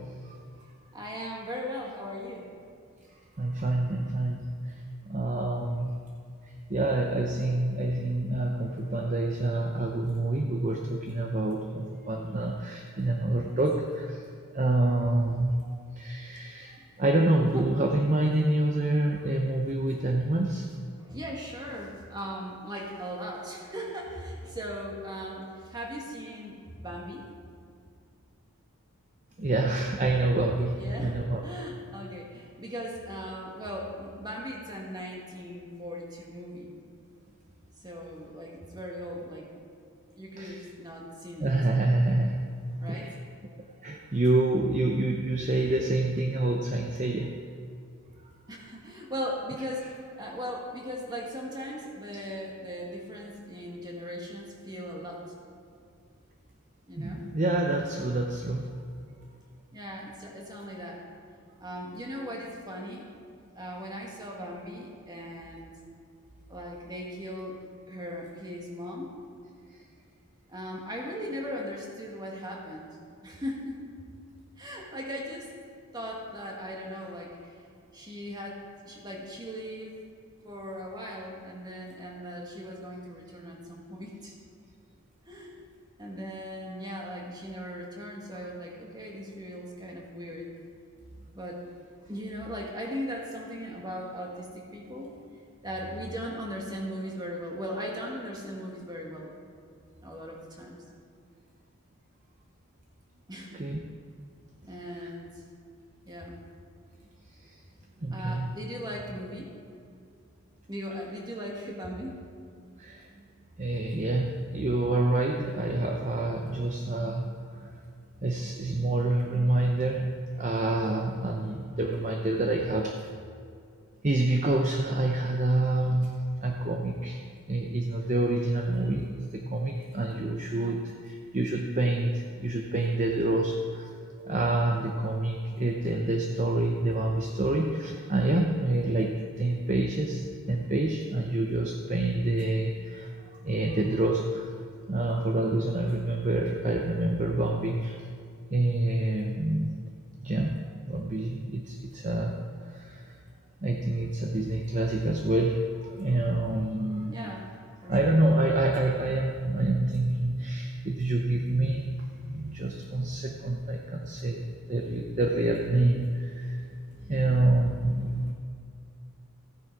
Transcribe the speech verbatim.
I am very well. How are you? I'm fine. I'm fine. Um, yeah, I think I think uh, Kung Fu Panda is a, a good movie. We were talking about Kung Fu Panda in another talk. Um, I don't know. Do you have in mind any other uh, movie with animals? Yeah, sure. Um, like a lot. So, um, have you seen Bambi? Yeah, I know Bambi. I Yeah. know Bambi. Okay. Because, uh, well, Bambi it's a nineteen forty-two movie. So, like, it's very old. Like, you could have not seen it, right? you, you you you say the same thing about Saint Seiya. Well, because uh, well, because like sometimes the the difference in generations feel a lot, you know. Yeah, that's true. That's true. Yeah, it's it's only that. Um, you know what is funny? Uh, when I saw Bambi and like they killed her his mom, um, I really never understood what happened. Like I just thought that I don't know, like she had she, like she lived for a while and then and that she was going to return at some point. And then yeah, like she never returned, so I was like, okay, this feels kind of weird. But you know, like I think that's something about autistic people that we don't understand movies very well. Well, I don't understand movies very well a lot of the times. Okay. And yeah. Okay. Uh, did you like the movie? Did you, uh, did you like Bambi? Uh, yeah, you are right. I have uh, just uh, a s- small reminder, uh, and the reminder that I have is because I had a, a comic. Eh, It's not the original movie; it's the comic, and you should you should paint you should paint the draws. Uh, the comic uh, tell the story, the Bambi story, and yeah, uh, like ten pages, ten page, and you just paint the uh, the draws. Uh, for that reason, I remember I remember Bambi. Um, yeah, Bambi. It's it's a I think it's a Disney classic as well. Um, Yeah, for I don't sure. know. I I, I, I am I am thinking if you give me just one second, I can say the, re- the real name. Um,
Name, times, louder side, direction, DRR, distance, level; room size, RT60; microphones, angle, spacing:
voice 1, 0.9-2.5 13.4-13.6 17.5-17.6 21.0-27.2 30.8-36.8 37.8-39.6 40.1-41.5 42.8-43.1 48.5-55.3 56.9-57.2 59.7-61.1 61.6-63.0 63.6-65.7 66.5-67.6 67.9-69.1 70.5-72.9 73.2-73.8 74.6-75.5 75.9-77.6 77.9-78.6 78.8-79.9 80.4-84.3 85.3-85.6 86.0-90.5 91.3-91.6 92.1-95.1 95.6-99.4 100.0-100.8 103.3-103.6 104.7-105.4 106.1-106.4 108.1-109.5 110.7-112.2 130.5-130.8 157.1-157.5 157.8-158.2, equal, 20° right, -1 dB, 1.7 m, -38 dB
voice 2, 3.4-6.0 6.7-14.2 14.5-15.6 16.0-20.7 29.4-31.4 40.4-40.7 41.4-42.4 42.9-43.2 43.8-47.3 49.8-49.9 57.0-58.7 103.5-103.8 104.8-105.1 108.0-108.5 110.9-111.0 112.8-113.1 113.6-117.8 118.2-123.1 124.0-126.1 126.4-127.2 127.5-133.9 134.2-143.1 143.4-144.5 144.9-148.0 148.5-149.7 150.2-152.3 152.7-153.1 153.6-157.4 157.8-166.6 167.0-168.3, right 2 dB, 35° right, 2 dB, 0.7 m, -27 dB
14.5 x 9.5 x 4.7 m, 2.4 s
head